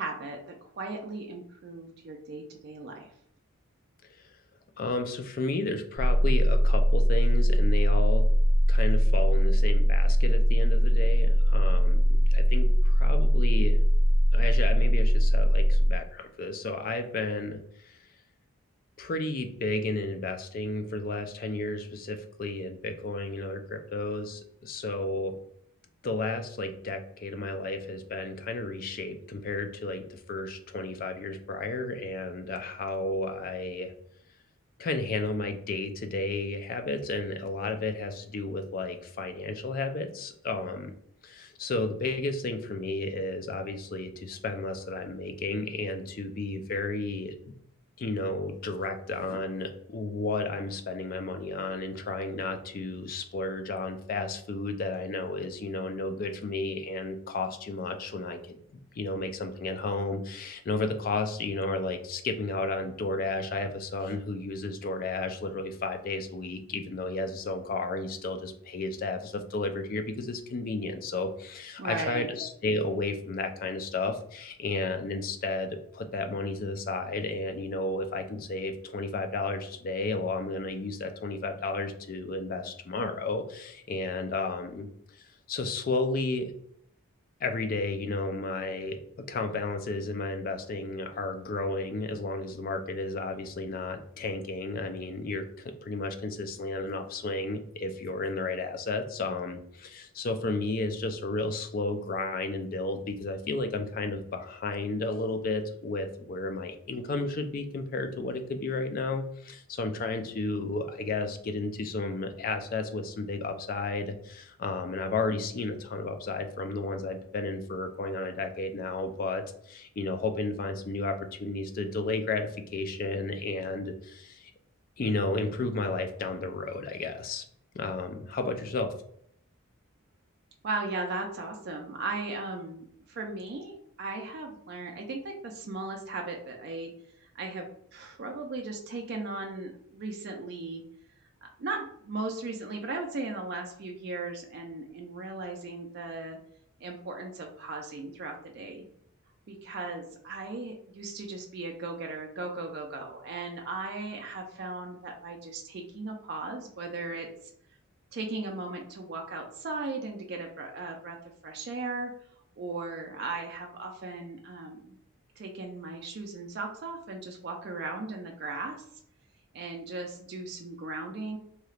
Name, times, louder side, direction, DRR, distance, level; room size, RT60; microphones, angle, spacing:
voice 1, 0.0-3.1 71.8-72.3 130.6-136.9 137.2-140.8 141.4-146.4 146.8-148.8 149.5-157.3 158.1-161.2 161.4-162.1 162.6-165.0 165.4-168.8 169.5-171.4, right 3 dB, 50° right, 2 dB, 0.4 m, -37 dB
voice 2, 4.8-8.2 8.7-13.8 14.3-18.0 19.0-25.3 26.0-33.9 34.8-40.9 41.2-47.3 48.0-58.6 59.0-84.9 85.2-86.5 87.4-89.0 89.3-124.5 125.0-127.4 127.7-128.9, left 3 dB, 40° left, 7 dB, 0.3 m, -33 dB
sound 1, 6.0-16.0, equal, 80° left, 0.7 m, -20 dB
3.2 x 2.8 x 2.3 m, 0.67 s
head